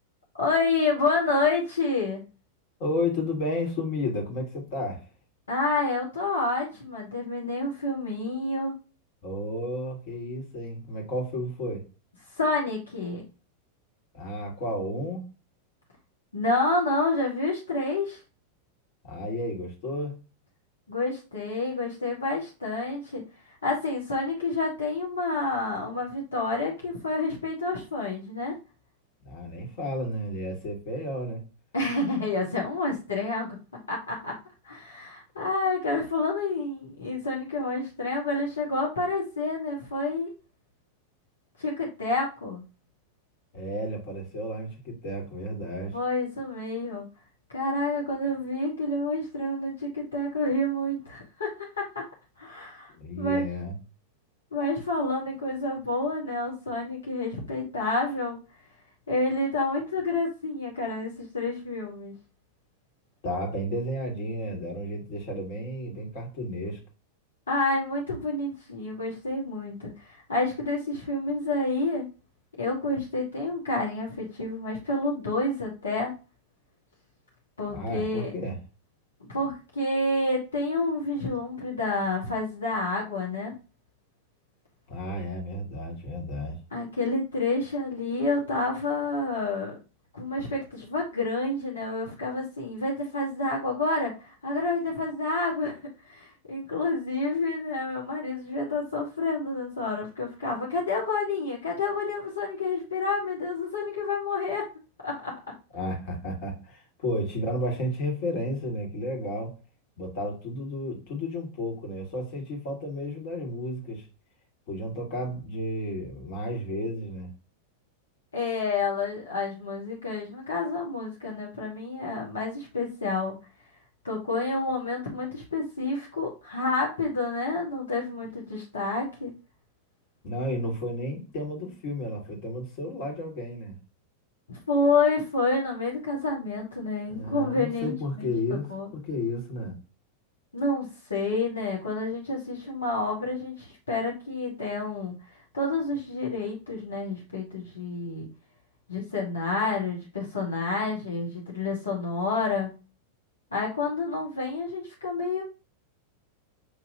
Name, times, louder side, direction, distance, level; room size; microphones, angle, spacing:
voice 1, 0.4-2.2 5.5-8.7 12.4-13.2 16.3-18.2 20.9-23.3 23.6-28.6 31.7-33.6 33.9-34.4 34.6-40.3 41.6-42.6 45.9-47.1 47.5-52.0 52.4-53.4 54.5-58.4 59.1-62.1 67.5-72.1 72.6-76.1 77.6-78.3 79.3-83.5 86.7-89.7 90.1-95.8 96.1-104.7 105.0-105.3 118.3-123.3 124.0-129.3 134.7-137.9 138.2-138.3 138.7-138.9 140.5-145.1 145.5-148.3 148.9-152.7 153.5-155.4, left 3 dB, 70° left, 1.1 m, -29 dB
voice 2, 2.8-5.1 9.2-11.8 14.1-15.3 19.0-20.2 29.2-31.4 43.5-46.0 52.9-53.7 63.2-66.8 77.7-78.6 84.9-86.6 105.7-109.5 110.0-114.0 114.7-117.3 130.2-133.8 137.1-139.8, left 1 dB, 45° left, 1.6 m, -32 dB
6.8 x 2.8 x 2.7 m
figure-of-eight pair, 90°, 0 cm